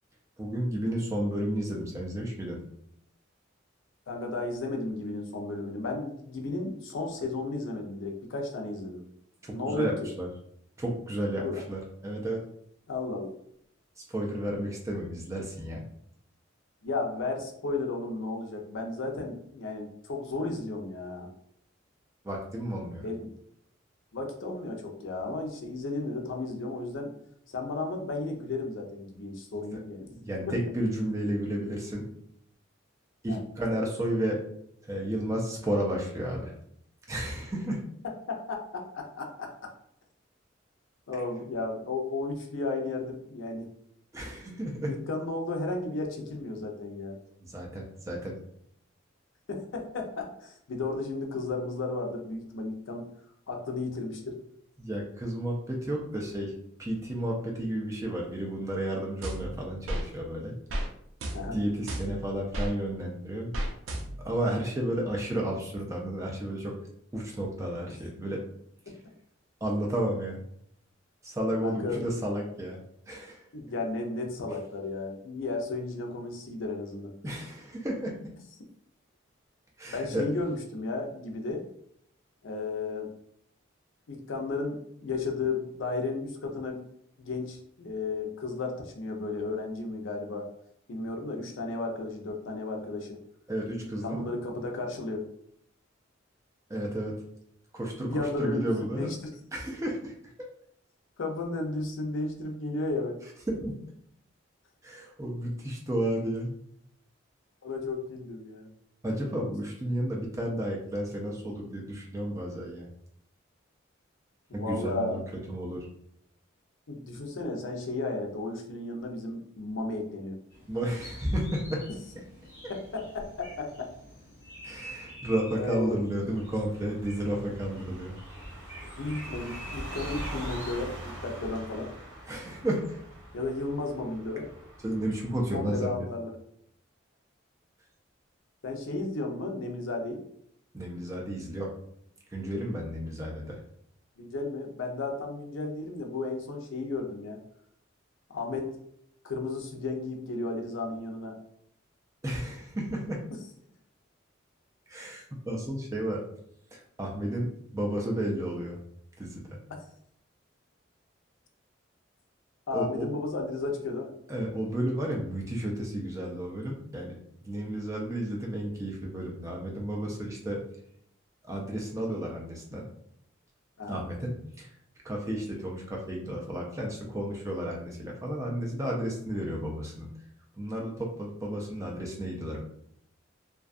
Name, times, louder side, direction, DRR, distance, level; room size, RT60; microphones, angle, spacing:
voice 1, 0.4-2.6 9.4-10.3 10.8-12.4 14.1-15.8 22.2-23.0 30.2-32.1 33.2-34.4 34.8-36.5 37.1-37.8 44.1-44.9 47.4-48.3 54.8-56.5 56.8-60.5 61.5-63.5 64.2-66.7 67.1-68.4 69.6-70.4 71.2-72.8 73.1-73.4 77.2-78.2 79.8-80.2 93.5-94.3 96.7-97.2 97.7-99.1 99.5-100.1 103.5-103.8 104.8-106.5 109.0-112.9 114.5-115.2 115.5-115.9 120.7-121.8 124.6-128.1 132.3-133.0 134.8-136.0 140.7-141.7 142.3-143.6 152.2-153.2 154.9-156.2 156.7-157.5 157.7-158.8 159.2-159.6 162.7-163.1 164.3-167.1 167.4-170.6 171.4-172.8 173.9-174.7 175.0-180.1 180.6-182.6, right 1 dB, 15° right, -1 dB, 0.4 m, -32 dB
voice 2, 4.1-9.0 9.5-10.1 11.4-11.6 12.9-13.3 16.8-21.3 23.0-23.3 24.1-27.1 27.5-30.0 33.3-33.4 38.0-39.5 41.1-43.7 44.8-47.2 49.5-53.1 53.5-54.4 61.3-61.6 71.6-72.1 73.5-77.1 79.9-81.6 82.4-83.1 84.1-86.9 87.2-90.5 90.9-93.2 94.0-95.2 98.0-98.7 98.9-99.3 101.2-103.2 107.6-108.7 114.5-115.2 116.9-120.3 122.7-123.9 125.5-126.0 129.0-130.9 131.2-131.9 133.3-134.5 135.5-136.3 138.6-140.2 144.2-147.4 148.3-148.7 149.2-151.4 159.7-159.8 162.7-164.1 173.8-174.0, left 3 dB, 75° left, 2 dB, 0.5 m, -34 dB
sound 1, 59.2-60.1 60.7-60.9 61.2-62.7 63.5-64.4, equal, 80° right, 0.4 m, -33 dB
sound 2, 120.5-130.7, equal, 25° left, 1.2 m, -47 dB
sound 3, 126.3-135.8, right 1 dB, 65° right, 1.0 m, -43 dB
2.5 x 2.2 x 2.4 m, 0.69 s
head